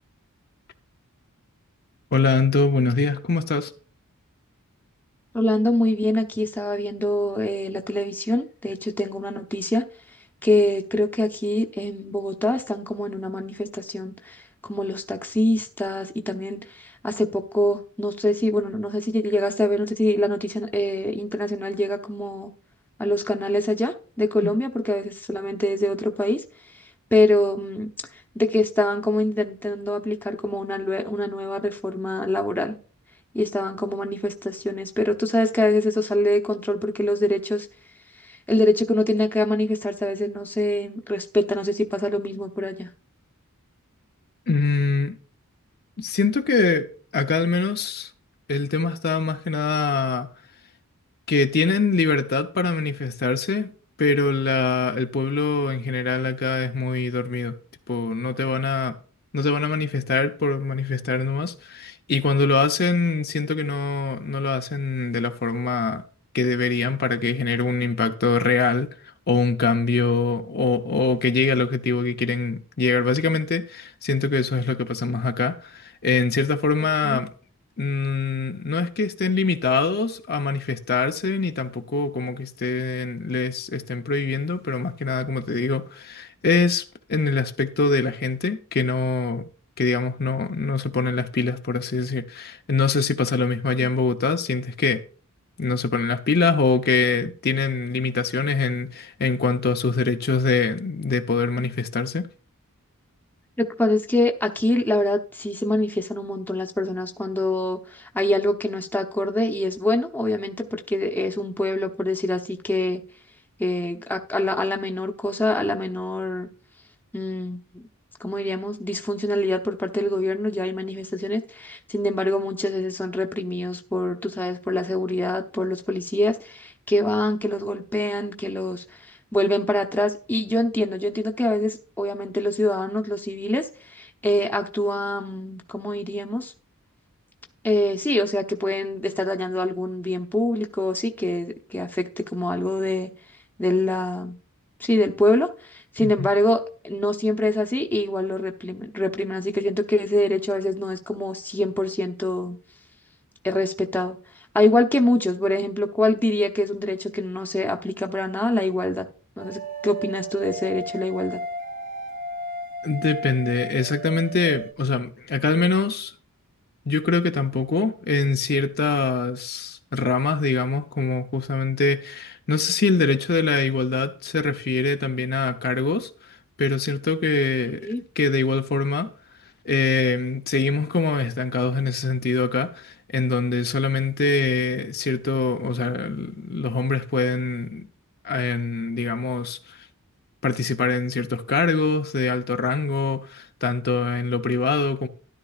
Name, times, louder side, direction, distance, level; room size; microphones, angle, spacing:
voice 1, 2.1-3.7 24.4-24.5 44.5-45.2 46.0-46.9 47.1-48.1 48.5-50.3 51.3-53.7 54.0-57.6 57.9-59.0 59.3-66.0 66.3-68.9 69.3-77.3 77.8-86.8 87.1-89.4 89.8-95.0 95.6-102.3 146.0-146.3 162.8-166.1 166.9-177.8 178.2-179.1 179.6-187.9 188.2-189.8 190.4-195.1, left 4 dB, 45° left, 0.7 m, -23 dB
voice 2, 5.3-9.8 10.4-22.5 23.0-26.4 27.1-27.9 28.3-32.8 33.3-37.7 38.3-42.9 77.0-77.2 103.6-113.0 113.6-116.5 117.1-117.8 118.2-136.5 137.6-143.1 143.6-144.4 144.8-152.6 153.4-154.2 154.5-159.1 159.4-161.4 177.8-178.0, left 1 dB, 10° left, 0.8 m, -24 dB
sound 1, 159.4-164.7, right 1 dB, 40° right, 0.8 m, -34 dB
13.0 x 11.5 x 2.4 m
head